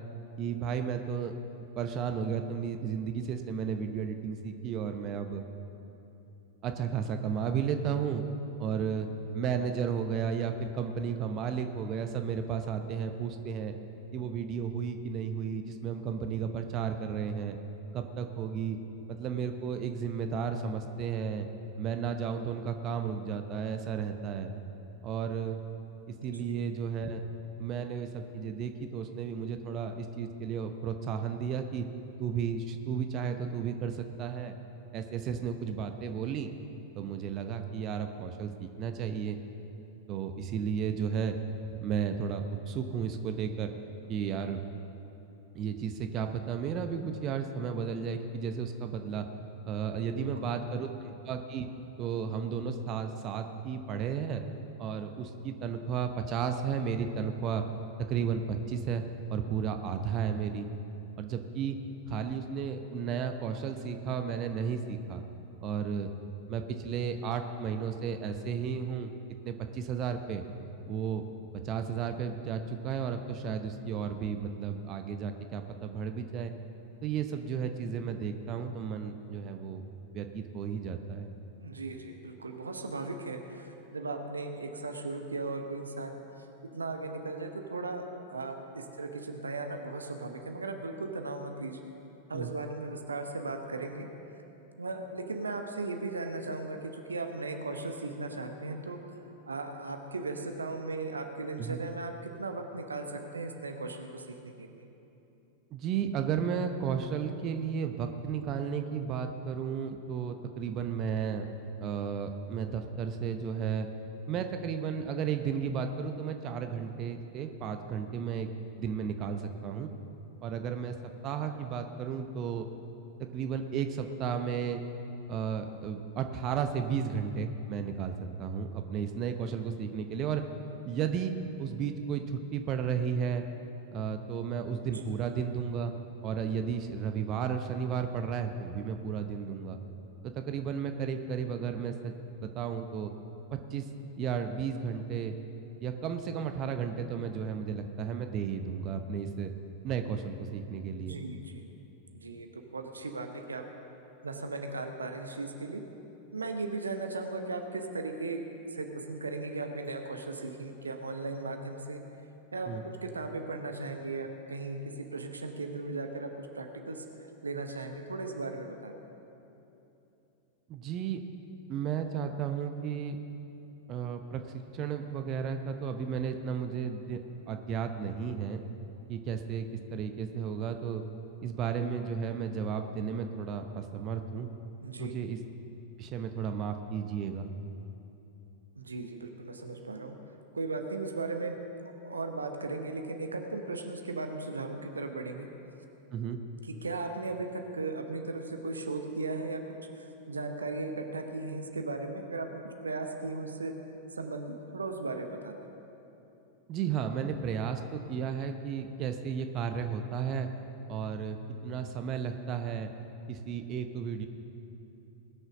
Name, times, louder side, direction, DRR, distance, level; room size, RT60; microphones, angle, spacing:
voice 1, 0.4-1.3 1.7-5.4 6.6-8.2 8.6-9.1 9.3-13.7 14.1-17.6 17.9-18.8 19.1-21.5 21.8-24.5 25.0-25.6 26.1-27.2 27.6-31.8 32.2-34.5 34.9-36.5 37.0-39.4 40.1-41.4 41.8-43.7 44.1-44.6 45.5-49.3 49.6-51.7 52.0-54.4 54.8-57.6 58.1-59.0 59.3-60.7 61.2-61.8 62.1-65.2 65.6-66.1 66.5-69.1 69.4-70.4 70.9-71.2 71.6-76.5 77.0-79.8 80.1-81.3 92.3-92.5 101.6-101.8 105.7-111.5 111.8-113.9 114.3-118.5 118.8-119.9 120.4-122.7 123.2-124.8 125.3-130.4 130.8-131.3 131.6-133.4 133.9-135.9 136.2-139.8 140.2-142.1 142.4-143.1 143.5-143.9 144.2-145.3 145.8-149.5 149.8-151.2 162.7-162.8 170.7-171.2 171.7-173.2 173.9-177.2 177.5-178.6 179.1-181.0 181.4-184.5 185.0-185.4 186.0-187.5 196.1-196.4 206.7-210.5 210.9-211.4 211.6-212.9 213.3-214.3, right 7 dB, 35° right, 6 dB, 0.8 m, -33 dB
voice 2, 26.2-26.6 50.0-50.3 81.5-86.5 86.7-91.8 92.3-94.1 94.8-99.0 99.5-104.9 134.8-135.0 151.0-151.7 152.1-153.7 154.2-155.8 156.3-158.4 158.7-162.0 162.5-167.0 167.4-168.9 184.8-185.1 188.7-190.1 190.5-195.5 196.7-199.6 200.0-203.7 204.2-205.7, right 3 dB, 75° right, 5 dB, 1.0 m, -37 dB
20.0 x 6.8 x 5.9 m, 2.9 s
figure-of-eight pair, 90°, 0 cm